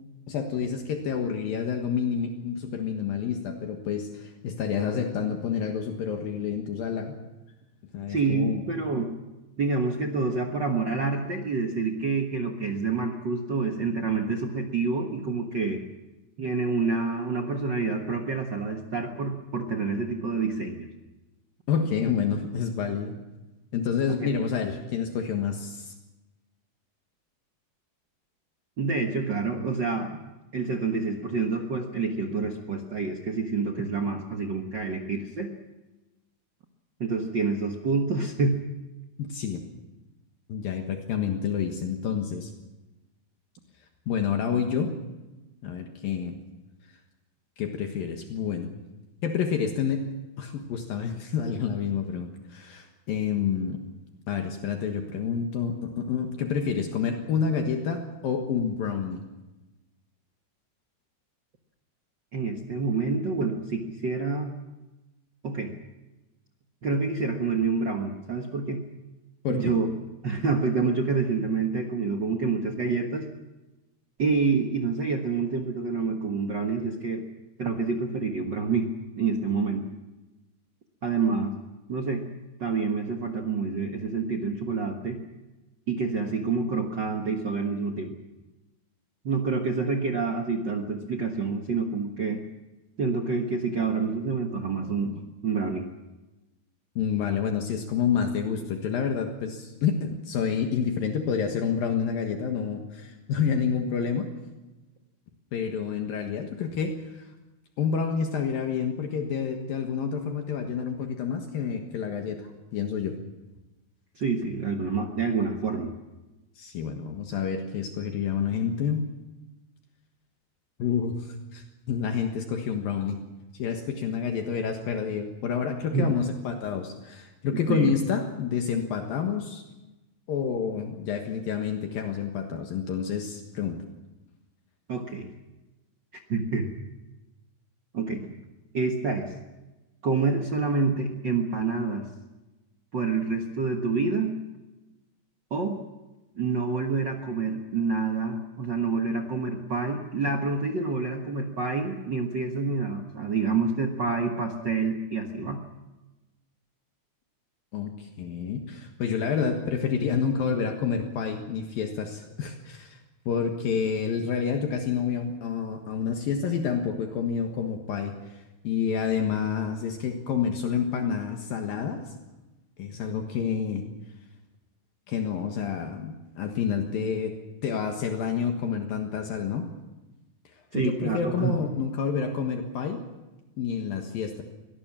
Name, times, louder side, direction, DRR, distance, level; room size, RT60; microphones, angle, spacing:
voice 1, 0.3-7.2 7.9-8.6 21.7-23.2 23.7-25.9 39.2-39.6 40.5-42.5 44.1-44.9 45.6-46.3 47.6-48.7 49.2-50.1 50.4-53.8 54.3-59.2 69.4-69.7 97.0-104.3 105.5-107.3 107.8-113.2 116.6-119.1 120.8-123.2 123.5-129.6 130.3-133.8 157.7-163.0 163.3-172.1 172.8-173.9 175.1-179.7 180.7-183.0 183.6-184.4, left 7 dB, 70° left, 4 dB, 3.1 m, -29 dB
voice 2, 8.1-9.1 9.6-15.8 16.4-20.9 24.1-24.3 28.8-30.2 30.5-35.5 37.0-38.6 62.3-64.6 65.4-65.8 66.8-68.8 69.5-69.9 70.2-73.3 74.2-77.2 77.6-79.8 81.0-81.5 81.9-82.2 82.6-85.2 85.9-88.2 89.2-92.4 93.0-95.9 114.1-115.9 125.9-126.1 127.7-127.9 134.9-135.3 136.1-136.7 137.9-138.3 138.7-139.3 140.0-142.0 142.9-144.4 145.5-145.8 146.3-155.6 180.7-181.6, right 4 dB, 85° right, 5 dB, 0.9 m, -27 dB
23.5 x 19.0 x 7.4 m, 1.1 s
omnidirectional pair, 4.5 m